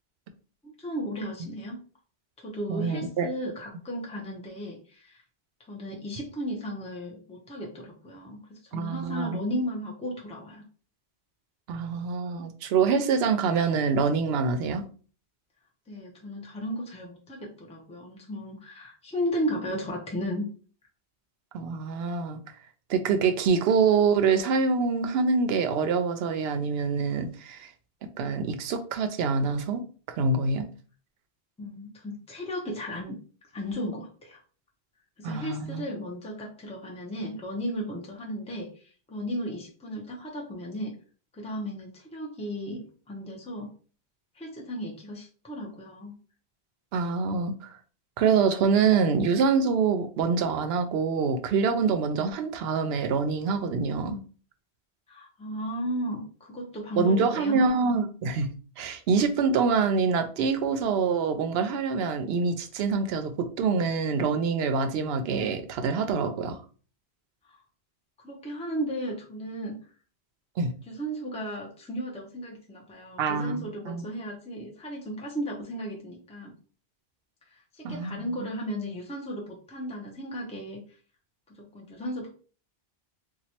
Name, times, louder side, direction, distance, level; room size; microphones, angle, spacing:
voice 1, 0.6-1.8 2.4-5.2 5.7-10.6 15.9-20.5 31.6-33.2 33.5-34.4 35.2-38.7 39.1-40.9 41.4-43.7 44.4-46.1 55.1-57.6 67.4-67.6 68.2-69.8 70.9-76.5 77.7-80.8 81.6-82.3, equal, 5° left, 0.7 m, -35 dB
voice 2, 2.7-3.3 8.7-9.4 11.7-14.8 21.5-22.4 22.9-27.7 28.2-29.8 30.2-30.7 35.2-35.9 46.9-47.7 48.2-54.2 57.0-58.5 58.8-66.6 70.6-70.7 73.2-74.0 77.8-78.5, right 5 dB, 75° right, 0.8 m, -25 dB
3.0 x 2.3 x 4.2 m
omnidirectional pair, 1.1 m